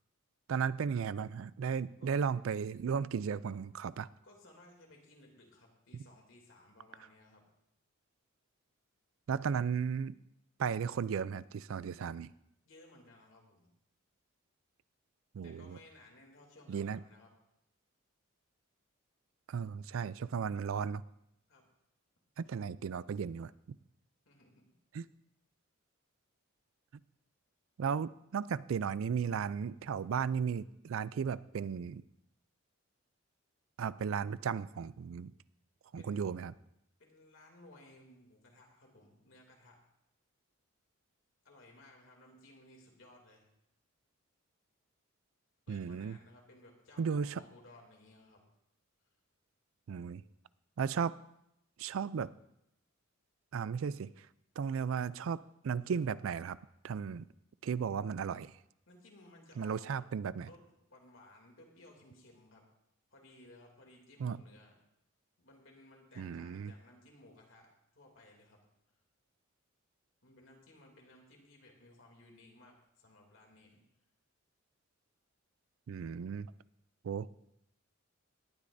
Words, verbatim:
ตอนนั้นเป็นยังไงบ้างฮะได้ได้ลองไปร่วมกิจกรรมของเขาปะก็ส่วนมากก็จะไปกินดึกๆครับตีสองตีสามประมาณเนี้ยครับแล้วตอนนั้นไปได้คนเยอะไหมครับที่สองที่สามนี่เยอะเหมือนกันครับผมโแต่ก็ไม่หอ้นาแน่นเท่าช่วงกลางดีนะวันนะครับเออใช่ช่วงกลางวันมันร้อนเนาะครับ เอ้ยแต่ในตีนอนก็เย็นอยู่อะ แล้วนอกจากตีน้อยนี้มีร้านแถวบ้านนี่มีร้านที่แบบเป็นอ่าเป็นร้านประจำของของเป็นคุณโยไหมครับเป็นร้านหน่วยหมูกระทะครับผมเนื้อกระทะอร่อยมากนะครับน้ำจิ้มนี่สุดยอดเลยอืเปิดมานานนะครับเป็นแบบเจ้าคุณโยดังชอบของอุดรอย่างเงี้ยครับอืมแล้วชอบชอบแบบอ่าไม่ใช่สิต้องเรียกว่าชอบน้ำจิ้มแบบไหนล่ะครับทำที่บอกว่ามันอร่อยน้ำจิ้มมันจะออกมันรสชาติเป็นแบบไหนรสหวานหวานเปรี้ยวๆเค็มๆครับพอดีเลยครับพอดีจิ้มกับเนื้อมันเป็นมันแตอืกต่างไปจากมน้ำจิ้มหมูกระทะทั่วไปเลยครับมันเป็นน้ำจิ้มมันเป็นน้ำจิ้มที่แบบมีความยูนิคมากสำหรับร้านนี้อืมโอ้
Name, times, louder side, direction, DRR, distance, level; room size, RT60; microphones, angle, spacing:
voice 1, 0.5-4.1 9.3-10.2 10.6-12.3 15.3-15.8 16.7-17.0 19.5-21.0 22.4-23.8 24.9-25.0 27.8-32.0 33.8-35.3 35.9-36.5 45.7-46.2 47.0-47.4 49.9-50.2 50.8-51.1 51.8-52.3 53.5-54.3 54.6-56.6 56.8-57.3 57.6-58.5 59.6-60.5 64.2-64.4 66.2-66.7 75.9-76.5 77.0-77.3, right 6 dB, 75° right, 17 dB, 0.4 m, -35 dB
voice 2, 4.2-7.4 12.6-13.7 15.4-17.3 21.5-21.7 24.3-24.7 36.0-36.4 37.0-39.8 41.4-43.4 45.7-48.4 58.9-60.0 60.4-60.6 60.9-62.6 63.1-64.7 65.4-67.7 67.9-68.6 70.2-73.8, left 1 dB, 70° left, 1 dB, 2.7 m, -59 dB
18.0 x 11.5 x 2.6 m, 0.79 s
head